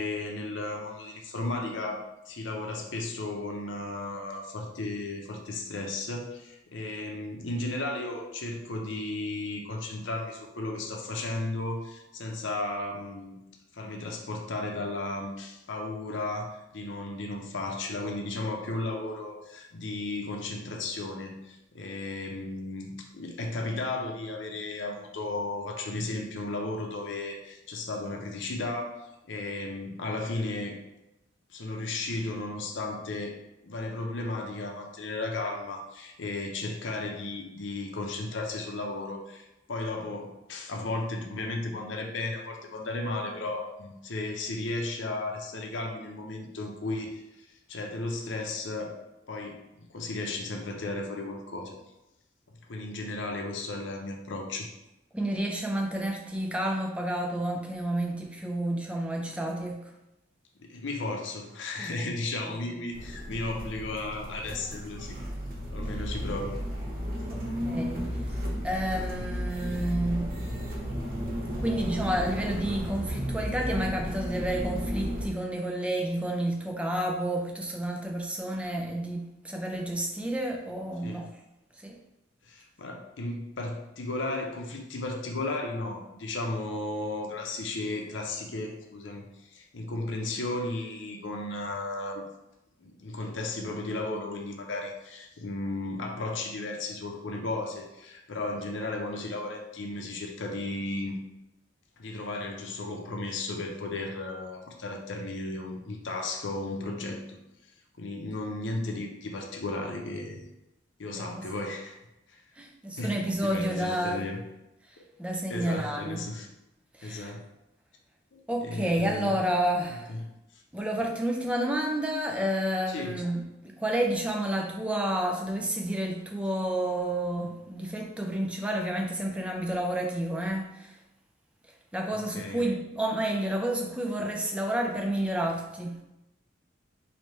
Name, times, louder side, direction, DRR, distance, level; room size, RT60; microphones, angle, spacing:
voice 1, 0.0-13.4 13.7-30.8 31.5-33.3 33.6-49.0 49.3-49.6 49.9-51.7 52.7-54.7 60.6-65.2 65.7-66.6 81.0-81.3 82.4-92.3 92.8-101.2 102.0-107.4 108.0-110.4 111.0-112.0 112.3-112.4 113.0-114.4 115.5-116.5 117.0-117.4 118.3-119.3 120.1-120.6 122.9-123.2 132.1-132.7, left 2 dB, 70° left, 2 dB, 0.6 m, -34 dB
voice 2, 55.1-59.9 61.8-62.0 67.3-68.3 68.6-70.4 71.6-81.3 81.8-82.0 111.2-111.5 112.6-114.3 115.2-116.3 117.0-117.3 118.5-120.1 120.7-131.0 131.9-136.0, right 1 dB, 5° right, 1 dB, 0.4 m, -30 dB
sound 1, 62.9-75.3, equal, 50° right, 0.8 m, -33 dB
3.3 x 2.8 x 4.3 m, 0.92 s
head